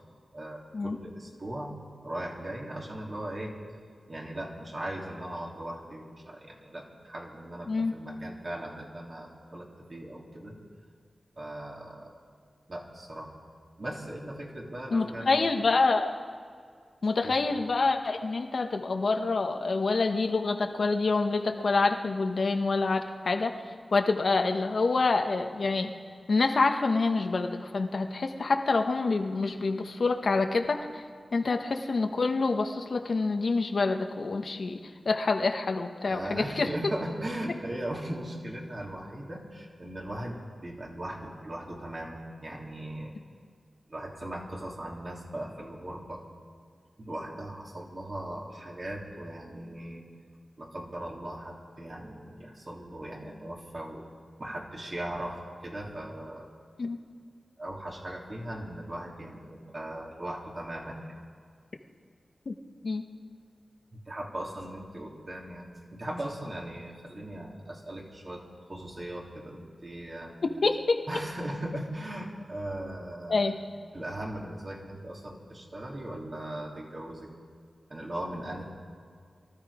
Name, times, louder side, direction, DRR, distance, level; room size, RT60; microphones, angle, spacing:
voice 1, 0.3-1.7 2.0-3.5 4.1-10.5 11.4-12.2 12.7-13.3 13.8-15.4 17.2-17.3 36.0-43.1 43.9-46.2 47.0-50.0 50.6-54.1 54.4-56.5 57.6-61.1 63.9-68.4 68.7-70.3 71.1-73.6 73.9-77.3 77.9-78.6, right 1 dB, 50° right, -2 dB, 3.2 m, -38 dB
voice 2, 14.9-16.2 17.0-23.5 23.9-25.9 26.3-31.0 31.3-34.8 35.0-36.7 56.8-57.0 62.5-62.6 62.8-63.0 70.6-71.0 73.3-73.6, left 3 dB, 70° left, 5 dB, 1.2 m, -27 dB
22.0 x 13.0 x 5.0 m, 2.2 s
cardioid pair, 50°, 0 cm